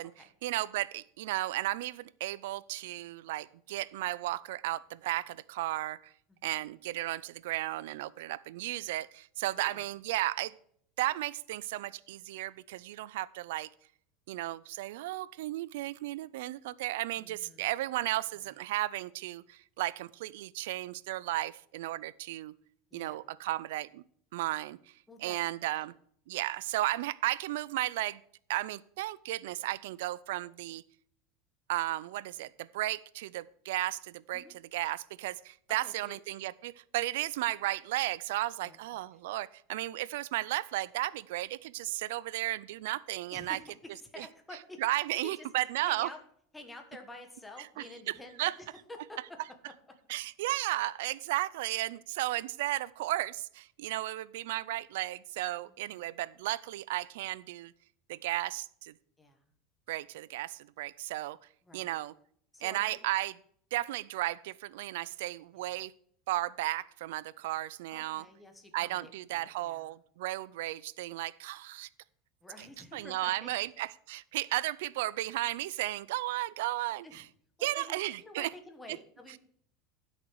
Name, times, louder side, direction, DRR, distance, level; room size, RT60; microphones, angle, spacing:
voice 1, 0.0-6.1 6.4-10.5 11.0-13.7 14.3-22.5 22.9-24.0 24.3-24.8 25.2-25.9 26.3-28.2 28.5-30.8 31.7-34.4 34.7-43.6 44.2-44.3 44.8-46.1 47.6-48.1 48.4-48.6 50.1-57.7 58.1-58.9 59.9-61.4 61.7-62.1 62.6-63.4 63.7-65.9 66.3-68.2 68.7-71.9 72.6-72.7 72.9-77.2 77.6-78.5 78.9-79.0, right 16 dB, 75° right, 20 dB, 0.4 m, -34 dB
voice 2, 17.2-17.7 18.4-18.6 22.9-23.2 25.1-25.8 34.3-34.5 35.8-36.2 38.6-38.7 43.3-44.8 45.2-45.5 45.8-46.2 46.5-49.2 55.6-56.1 59.2-59.4 61.6-62.0 62.5-63.0 65.6-65.8 67.9-69.9 72.4-73.5 77.0-77.2 77.6-79.4, left 2 dB, 5° left, 5 dB, 1.2 m, -50 dB
11.5 x 6.5 x 4.7 m, 0.65 s
supercardioid pair, 170°, 0 cm